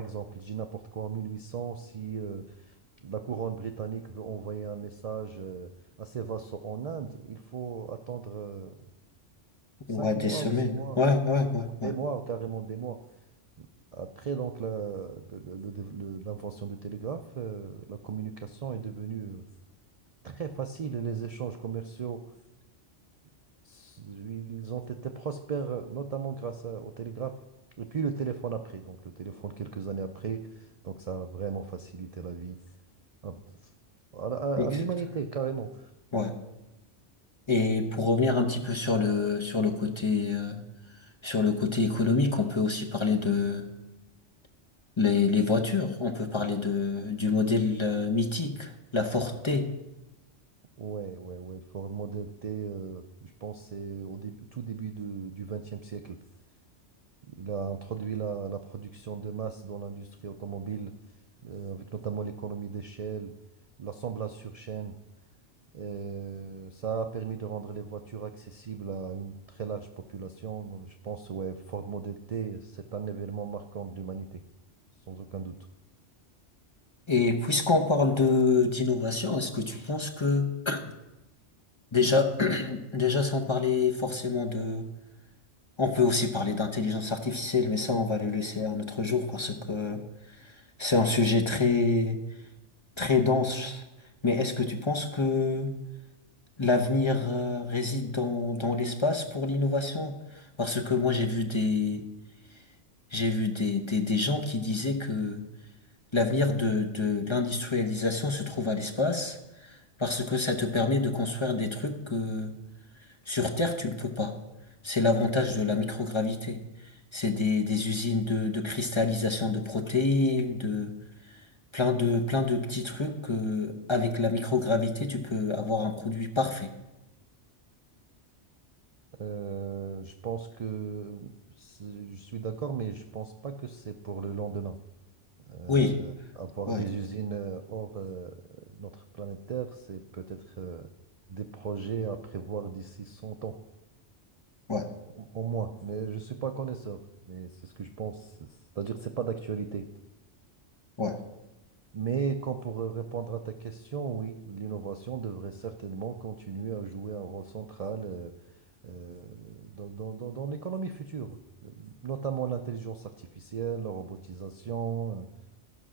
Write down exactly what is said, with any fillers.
Par exemple, je dis n'importe quoi, en mille huit cents, si euh, la couronne britannique veut envoyer un message euh, à ses vassaux en Inde, il faut attendre euh, cinq Ouais, des mois, six semaines. mois, Ouais, ouais, ouais, des ouais. mois, carrément des mois. Après donc la- le- le- le- l'invention du télégraphe, euh, la communication est devenue euh, très facile et les échanges commerciaux, ils ont été prospères, notamment grâce à- au télégraphe. Et puis le téléphone après, donc le téléphone quelques années après, donc ça a vraiment facilité la vie à, à- à Exact. l'humanité, carrément. Ouais. Et pour revenir un petit peu sur le, sur le côté, euh, sur le côté économique, on peut aussi parler de les, les voitures. On peut parler de, du modèle euh, mythique, la Forte. Ouais, ouais, ouais. Ford Model T, euh, je pense que c'est au début, tout début de- du vingtième siècle. Il a introduit la, la production de masse dans l'industrie automobile, euh, avec notamment l'économie d'échelle, l'assemblage sur chaîne. Euh, ça a permis de rendre les voitures accessibles à une très large population. Donc, je pense, ouais, Ford Model T, c'est un événement marquant de l'humanité, sans aucun doute. Et puisqu'on parle de d'innovation, est-ce que tu penses que déjà, déjà sans parler forcément de... On peut aussi parler d'intelligence artificielle, mais ça, on va le laisser à un autre jour parce que c'est un sujet très, très dense. Mais est-ce que tu penses que l'avenir euh, réside dans, dans l'espace pour l'innovation? Parce que moi, j'ai vu des, j'ai vu des, des, des gens qui disaient que l'avenir de, de l'industrialisation se trouve à l'espace parce que ça te permet de construire des trucs que sur Terre tu ne peux pas. C'est l'avantage de la microgravité. C'est des, des usines de, de cristallisation de protéines, de plein de plein de petits trucs que, avec la microgravité tu peux avoir un produit parfait. Euh, je pense que c'est- je suis d'accord, mais je pense pas que c'est pour le lendemain. Euh, Oui, avoir ouais, des usines euh, hors euh, notre planète Terre, c'est peut-être euh, des projets à prévoir d'ici cent ans, ouais. au moins. Mais je ne suis pas connaisseur, mais c'est ce que je pense. C'est-à-dire que ce n'est pas d'actualité. Ouais. Mais quand pour répondre à ta question, oui, l'innovation devrait certainement continuer à jouer un rôle central euh, euh, dans, dans- dans- dans l'économie future, notamment l'intelligence artificielle, la robotisation,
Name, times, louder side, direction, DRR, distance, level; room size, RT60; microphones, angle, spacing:
voice 1, 0.0-2.8 3.0-5.7 6.0-8.8 9.9-11.0 11.8-13.0 13.6-13.7 13.9-19.4 20.2-22.3 23.6-27.4 27.8-32.6 33.2-33.7 34.1-35.9 50.8-56.2 57.3-60.9 61.4-63.3 63.8-65.0 65.7-74.4 75.1-75.6 129.2-134.8 135.5-140.9 141.3-143.6 145.2-147.0 147.3-149.9 151.9-158.3 158.8-165.3, right 6 dB, 50° right, 7 dB, 0.4 m, -36 dB
voice 2, 9.9-11.9 34.6-34.7 36.1-36.3 37.5-40.6 41.2-43.7 45.0-49.7 77.1-80.8 81.9-84.8 85.8-90.0 90.4-90.5 90.8-92.2 93.0-93.8 94.2-95.7 96.6-102.0 103.1-105.4 106.1-112.5 113.3-114.4 114.8-116.6 117.1-120.9 121.7-126.7 135.7-136.0 136.7-136.8 144.7-144.9 151.0-151.2, left 3 dB, 25° left, 3 dB, 0.8 m, -27 dB
14.0 x 5.6 x 6.2 m, 0.98 s
omnidirectional pair, 1.2 m